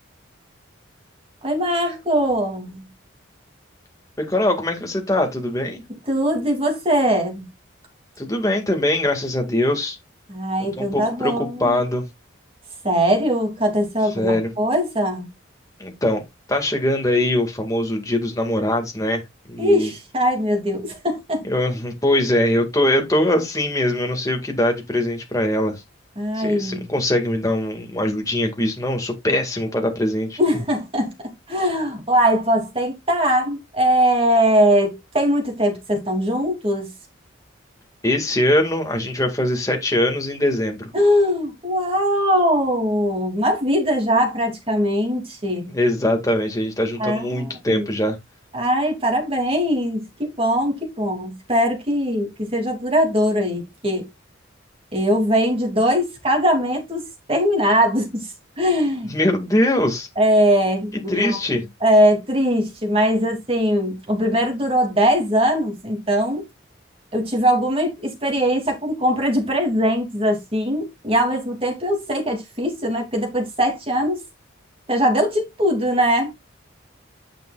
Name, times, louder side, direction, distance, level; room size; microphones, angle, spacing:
voice 1, 1.4-2.8 6.1-7.5 10.3-11.8 12.8-15.3 19.6-21.4 26.2-26.9 30.4-36.9 40.9-45.7 47.0-47.9 48.5-54.1 54.9-57.0 57.3-58.3 58.6-59.1 60.2-66.4 67.1-74.2 74.9-76.3, equal, 30° right, 3.0 m, -21 dB
voice 2, 4.2-5.8 8.2-10.0 10.7-12.1 14.2-14.5 15.8-16.2 16.5-19.2 19.5-19.9 21.4-25.8 26.4-30.4 38.0-40.9 45.7-48.2 59.1-60.1 60.9-61.7, left 1 dB, 15° left, 2.1 m, -22 dB
9.6 x 7.0 x 2.4 m
head